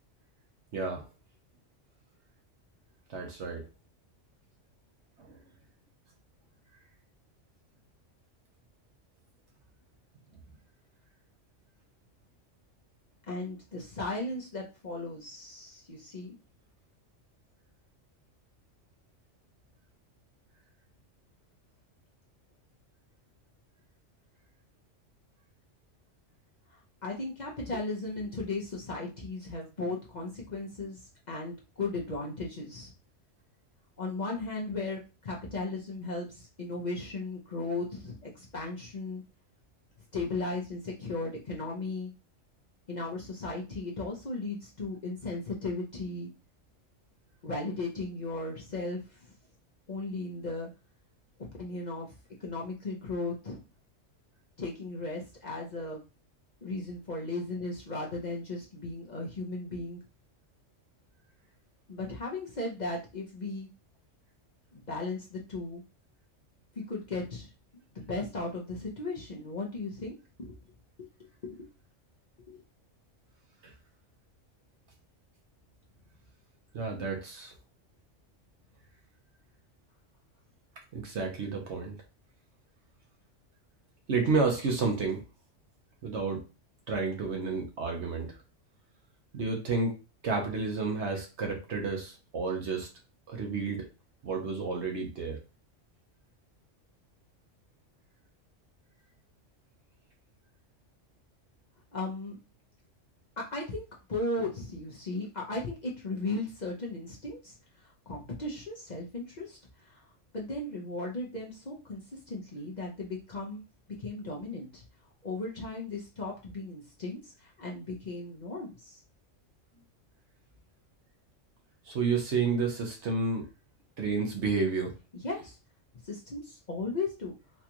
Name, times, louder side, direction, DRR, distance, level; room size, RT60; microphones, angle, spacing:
voice 1, 0.7-1.1 3.1-3.7 5.2-5.4 73.6-73.7 76.7-77.5 80.9-82.0 84.1-85.2 86.0-86.4 86.9-88.3 89.3-90.0 90.2-92.9 93.3-93.9 94.2-95.4 121.9-123.5 124.0-125.0, right 4 dB, 65° right, 2 dB, 1.2 m, -30 dB
voice 2, 13.3-16.3 26.7-31.0 31.3-32.9 34.0-39.2 40.1-42.1 42.9-46.3 47.4-49.3 49.9-50.7 51.6-52.1 52.4-53.6 54.6-56.0 56.6-60.0 61.9-63.7 64.7-65.8 66.7-67.5 67.9-70.6 71.0-71.1 71.4-71.7 72.5-72.6 101.9-102.4 103.4-113.6 114.0-114.8 115.2-119.0 125.2-125.6 126.0-127.3, left 2 dB, 40° left, -2 dB, 0.8 m, -36 dB
4.2 x 2.4 x 2.9 m, 0.30 s
omnidirectional pair, 1.3 m